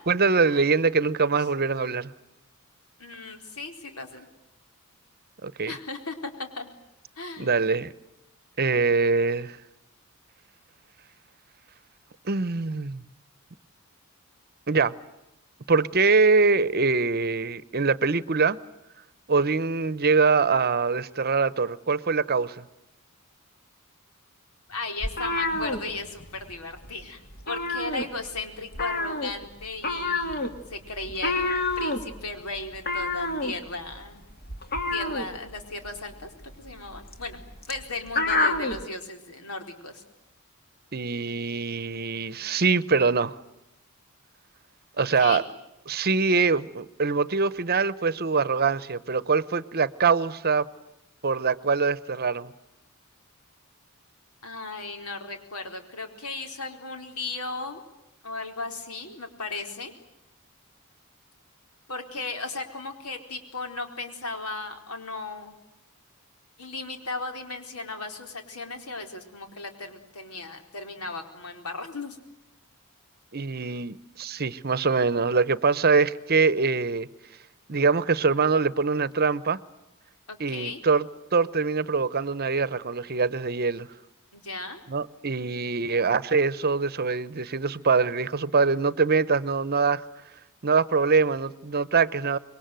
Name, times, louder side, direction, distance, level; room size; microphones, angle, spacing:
voice 1, 0.1-2.1 5.4-5.7 7.4-7.9 8.6-9.6 12.2-13.0 14.7-14.9 15.7-18.6 19.3-22.7 40.9-43.4 45.0-45.4 45.9-50.7 51.2-52.5 73.3-77.1 77.7-79.6 80.4-81.0 81.3-83.9 84.9-90.0 90.6-92.4, right 4 dB, 45° right, 0.9 m, -23 dB
voice 2, 3.0-4.3 5.7-6.7 7.2-7.6 24.7-34.2 34.9-36.3 36.6-37.4 37.7-40.0 45.0-45.4 54.4-57.8 58.2-59.9 61.9-65.5 66.6-72.2 80.3-80.8 84.3-84.8, left 3 dB, 85° left, 4.3 m, -36 dB
sound 1, 25.0-26.5 26.8-27.0 27.3-28.4 28.7-38.8, left 2 dB, 45° left, 2.5 m, -28 dB
26.5 x 22.5 x 9.2 m
head